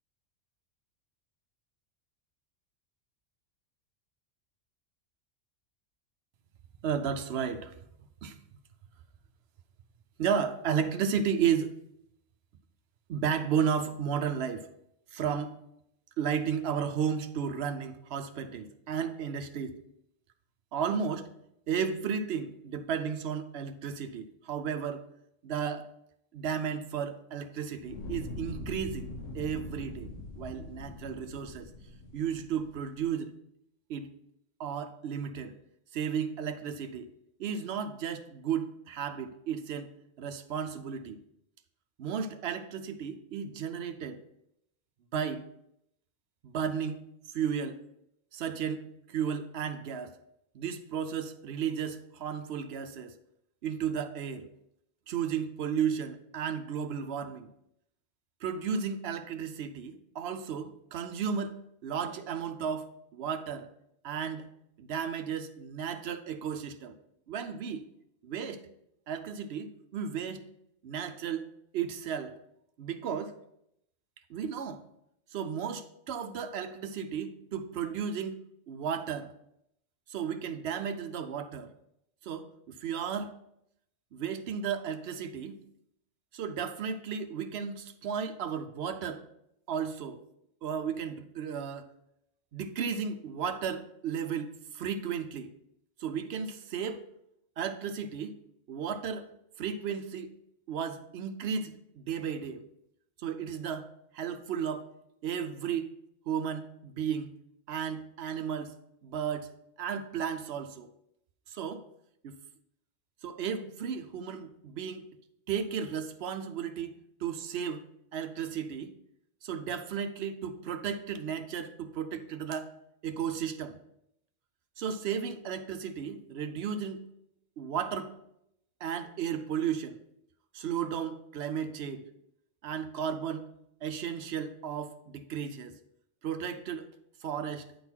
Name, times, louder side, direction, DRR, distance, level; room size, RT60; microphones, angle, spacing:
voice 1, 6.8-7.8 8.2-8.4 10.2-11.7 13.1-14.7 15.1-15.6 16.2-19.8 20.7-21.3 21.7-25.0 25.4-25.8 26.3-30.1 30.4-31.7 32.1-33.3 33.9-34.1 34.6-35.5 35.9-37.1 37.4-39.9 40.2-41.2 42.0-44.2 45.1-45.5 46.4-47.8 48.3-50.2 50.5-53.1 53.6-54.5 55.1-57.5 58.4-62.9 63.1-63.7 64.0-64.5 64.8-67.0 67.3-67.8 68.2-68.6 69.1-70.4 70.8-71.5 71.7-72.3 72.8-73.4 74.3-74.8 75.3-78.4 78.7-79.3 80.1-81.7 82.2-83.4 84.1-85.6 86.3-89.2 89.7-90.2 90.6-91.9 92.5-95.5 96.0-97.0 97.6-98.3 98.7-99.3 99.6-100.3 100.7-102.6 103.2-103.9 104.1-104.9 105.2-105.9 106.3-107.3 107.7-108.8 109.0-110.9 111.5-111.8 112.2-112.3 113.2-115.0 115.5-117.8 118.1-118.9 119.4-122.7 123.0-123.8 124.8-127.1 127.6-128.1 128.8-130.0 130.5-132.1 132.6-133.5 133.8-135.8 136.2-136.9 137.2-137.7, right 7 dB, 65° right, 9 dB, 0.8 m, -34 dB
Fire, 27.8-32.9, left 2 dB, 85° left, 1.4 m, -42 dB
9.3 x 3.9 x 4.4 m, 0.78 s
omnidirectional pair, 1.3 m